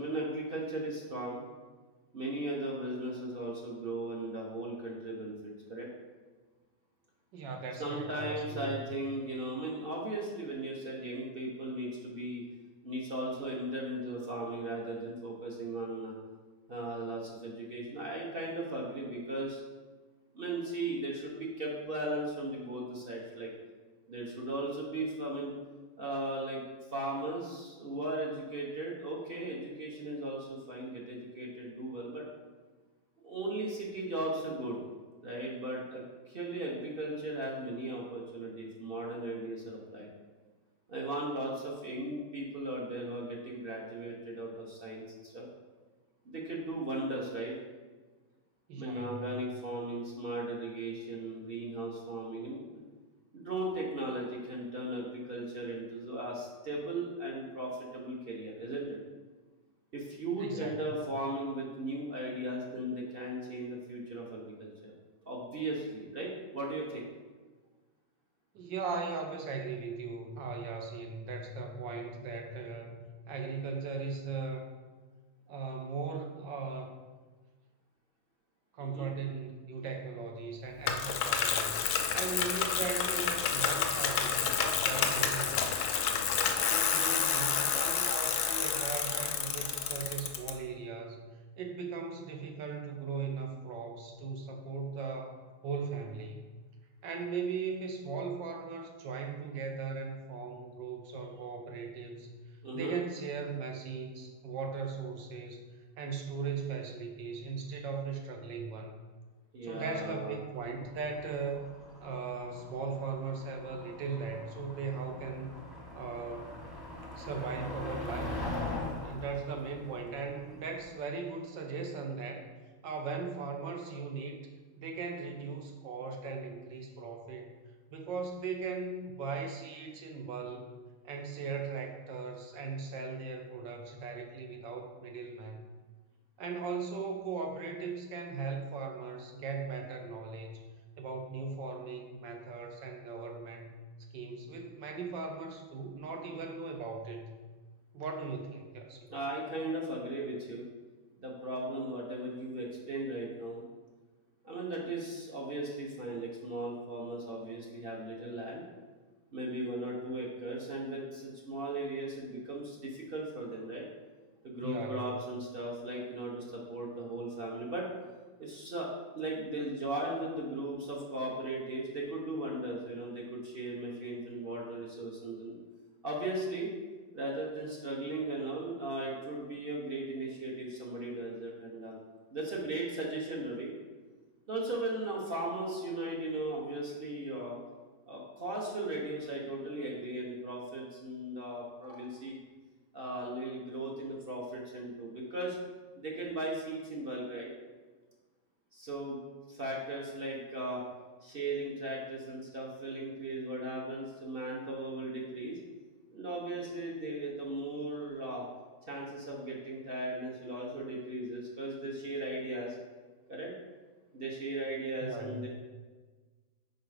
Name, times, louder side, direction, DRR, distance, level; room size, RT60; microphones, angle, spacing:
voice 1, 0.0-1.4 2.1-5.4 5.7-5.9 7.8-12.4 12.8-16.1 16.7-19.6 20.3-23.5 24.1-25.5 26.0-26.6 26.9-32.3 33.2-34.8 35.2-40.1 40.9-45.5 46.2-47.5 48.8-52.7 53.3-59.0 59.9-64.9 65.3-67.0 78.8-79.1 102.6-103.0 109.5-110.4 149.1-150.7 151.2-153.6 154.4-158.6 159.3-163.9 164.4-167.8 168.4-168.9 169.1-175.6 176.0-176.7 177.1-182.0 182.3-183.7 184.5-187.6 188.1-192.4 192.9-195.6 196.0-197.5 198.7-199.2 199.5-200.8 201.2-205.6 206.1-208.4 208.9-212.8 213.3-213.5 214.1-215.5, right 1 dB, 45° right, -3 dB, 0.8 m, -37 dB
voice 2, 7.3-8.8 48.7-49.4 60.4-60.9 68.5-74.7 75.5-77.0 78.7-81.8 82.1-85.8 86.5-91.2 91.6-95.4 95.6-96.6 97.0-102.3 102.7-105.7 106.0-108.9 109.6-111.6 112.0-115.5 115.9-116.6 117.1-118.4 119.0-122.5 122.8-124.5 124.7-127.5 127.9-130.7 131.0-135.6 136.4-140.6 141.0-143.7 144.1-147.4 147.9-149.1 164.6-165.1 215.0-215.5, right 5 dB, 80° right, 3 dB, 1.5 m, -38 dB
Bicycle, 80.9-90.5, left 7 dB, 75° left, 0.7 m, -30 dB
Motor vehicle (road), 110.6-121.0, left 2 dB, 20° left, 0.6 m, -42 dB
4.8 x 4.4 x 4.8 m, 1.3 s
omnidirectional pair, 2.0 m